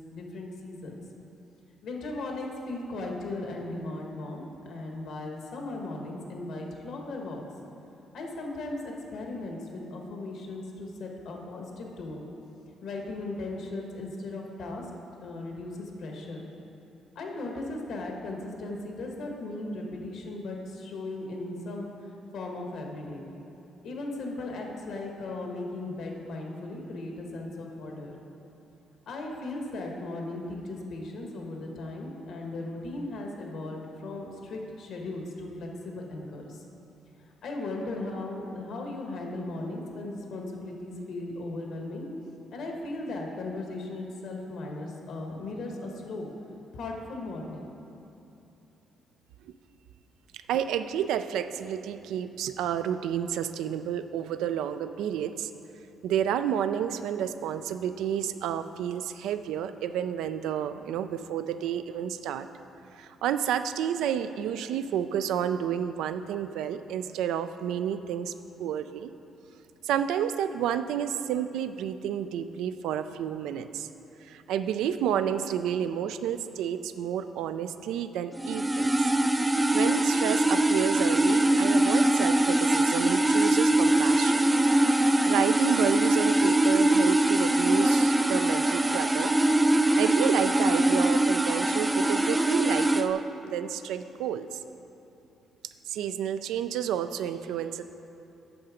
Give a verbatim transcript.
different seasons. Winter mornings feel quieter and demand warmth, and while summer mornings invite longer walks. I sometimes experiment with affirmations to set a positive tone. Writing intentions instead of tasks uh, reduces pressure. I notices that consistency does not mean repetition but showing in some form of everyday. Even simple acts like uh, making bed mindfully create a sense of order. I feel that morning teaches patience over the time and the routine has evolved from strict schedules to flexible anchors. I wonder how, how you handle mornings when responsibilities feel overwhelming, and I feel that conversation itself mirrors a, mirrors a slow, thoughtful morning. I agree that flexibility keeps a routine sustainable over the longer periods. There are mornings when responsibilities uh, feels heavier even when the you know before the day even start. On such days, I usually focus on doing one thing well instead of many things poorly. Sometimes that one thing is simply breathing deeply for a few minutes. I believe mornings reveal emotional states more honestly than evenings. When stress appears early, I avoid self-criticism and chooses compassion. Writing worries on paper helps to reduce the mental clutter. I really like the idea of intentions because they feel lighter than strict goals. Seasonal changes also influence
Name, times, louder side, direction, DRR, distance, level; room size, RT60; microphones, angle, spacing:
voice 1, 0.1-1.0 1.8-7.4 8.1-12.3 12.8-14.8 15.2-16.4 17.1-21.9 22.3-23.2 23.8-28.1 29.1-36.6 37.4-42.1 42.5-46.3 46.7-47.7, left 2 dB, 75° left, 1 dB, 1.3 m, -37 dB
voice 2, 50.5-55.5 56.0-62.5 62.9-68.3 68.6-69.1 69.8-73.9 74.2-79.1 79.7-84.5 85.3-89.4 89.9-94.6 95.9-97.8, right 9 dB, 90° right, 10 dB, 0.3 m, -30 dB
sound 1, 78.4-93.1, right 1 dB, 15° right, 0.4 m, -23 dB
8.6 x 6.6 x 4.9 m, 2.8 s
cardioid pair, 90°, 0 cm